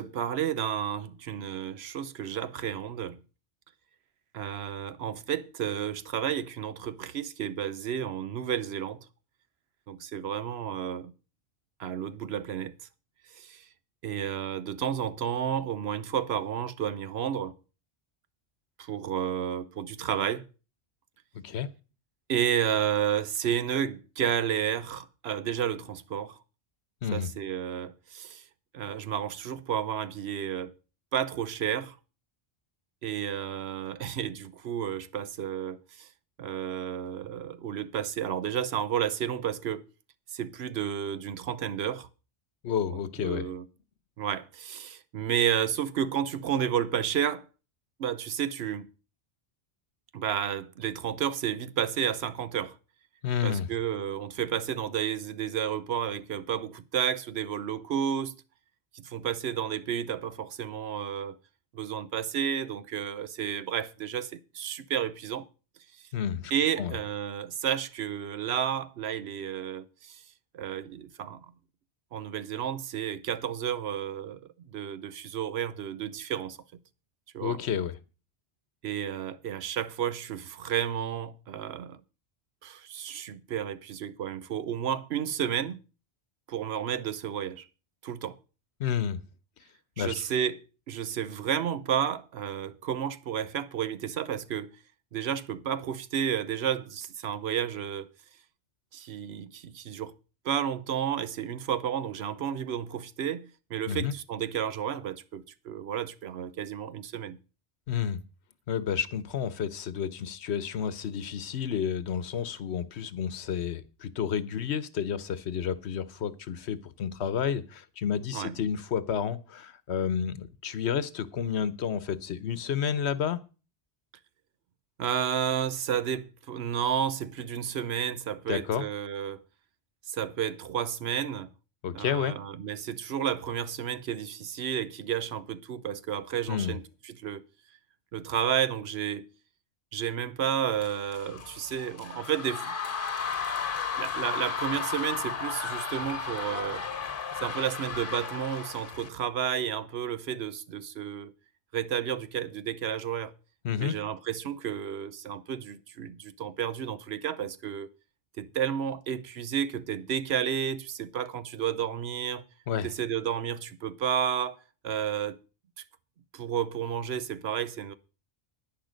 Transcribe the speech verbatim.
Parler d'un d'une chose que j'appréhende. Heu, en fait, heu, je travaille avec une entreprise qui est basée en Nouvelle-Zélande, donc c'est vraiment, heu, à l'autre bout de la planète et heu, de temps en temps, au moins une fois par an, je dois m'y rendre pour, heu, pour du travail OK. et heu, c'est une galère. Heu, déjà le transport, ça Mmh. c'est, heu heu, je m'arrange toujours pour avoir un billet, heu, pas trop cher. Et heu et du coup, heu, je passe, heu heu, au lieu de passer alors déjà, c'est un vol assez long parce que c'est plus de d'une trentaine d'heures Wow, entre OK, ouais. ouais, mais heu, sauf que quand tu prends des vols pas chers, bah, tu sais, tu bah, les trente heures, c'est vite passé à cinquante heures parce Mmh. que, heu, on te fait passer dans des des aéroports avec, heu, pas beaucoup de taxes ou des vols low cost qui te font passer dans des pays où tu as pas forcément, heu, besoin de passer donc heu, c'est bref, déjà, c'est super épuisant Mmh, je et comprends, ouais. heu, sache que là là, il est, heu heu, il enfin, en Nouvelle-Zélande, c'est quatorze heures, heu, de de fuseau horaire de de différence, en fait, tu vois? OK, ouais. Et heu et à chaque fois, je suis vraiment, heu, super épuisé, quoi. Il me faut au moins une semaine pour me remettre de ce voyage, tout le temps. Mmh. Bah, Je je sais je sais vraiment pas, heu, comment je pourrais faire pour éviter ça parce que déjà je peux pas profiter, heu, déjà c c'est un voyage, heu, qui qui qui dure pas longtemps et c'est une fois par an donc j'ai un peu envie d'en profiter, mais le fait que tu Mmh. sois en décalage horaire, bah, tu peux tu peux voilà, tu perds, heu, quasiment une semaine. Mmh. Ouais, bah, je comprends, en fait, ça doit être une situation assez difficile et heu, dans le sens où, en plus, bon, c'est plutôt régulier, c'est-à-dire ça fait déjà plusieurs fois que tu le fais pour ton travail. Tu m'as dit Ouais. c'était une fois par an. Hem, tu y restes combien de temps, en fait? C'est une semaine là-bas? Heu, ça dép non, c'est plus d'une semaine, ça peut être, D'accord. heu, ça peut être trois semaines, OK, heu, ouais. mais c'est toujours la première semaine qui est difficile et qui gâche un peu tout parce qu'après j'enchaîne Mmh. tout de suite le le travail donc j'ai j'ai même pas, heu, tu sais, en en fait des f la la la première semaine, c'est plus justement pour, heu, c'est un peu la semaine de battement où c'est entre travail et un peu le fait de s de se rétablir du ca du décalage horaire. Mais j'ai Mmh. l'impression que c'est un peu du du du temps perdu dans tous les cas parce que tu es tellement épuisé que tu es décalé, tu sais pas quand tu dois dormir, tu Ouais. essaies de dormir, tu peux pas, heu, t pour, heu, pour manger, c'est pareil, c'est une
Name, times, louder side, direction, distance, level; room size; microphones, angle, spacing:
voice 1, 0.0-3.2 4.3-9.0 9.9-11.1 11.8-12.7 13.3-13.6 14.0-17.5 18.8-20.4 22.3-26.4 27.1-28.4 28.7-30.7 31.1-32.0 33.0-36.1 36.4-39.9 40.3-42.1 43.2-43.6 44.2-47.5 48.0-48.9 50.1-52.8 53.4-58.4 58.9-61.4 61.7-65.5 66.5-70.2 70.5-71.5 72.1-74.4 74.7-76.6 77.3-77.6 78.8-82.0 82.6-85.8 86.5-87.7 88.0-88.4 90.0-90.6 90.9-94.8 95.1-98.1 98.9-100.2 100.4-107.4 118.3-118.6 125.0-129.4 130.1-131.5 131.9-136.8 137.2-137.4 138.1-139.3 139.9-142.8 144.0-146.8 147.4-151.3 151.7-153.3 153.8-157.9 158.4-162.4 162.8-164.6 164.8-165.4 166.3-167.9, right 9 dB, 75° right, 1.0 m, -31 dB
voice 2, 42.6-43.5 53.2-53.7 66.1-66.5 66.8-67.0 77.4-77.9 88.8-89.2 90.0-90.2 103.9-104.1 107.9-108.2 108.7-123.4 128.5-128.8 131.8-132.4 136.5-136.8 153.6-154.0 162.7-162.9, left 8 dB, 85° left, 1.1 m, -30 dB
sound 1, 140.8-149.1, left 6 dB, 55° left, 1.2 m, -34 dB
10.5 x 10.0 x 5.1 m
omnidirectional pair, 1.1 m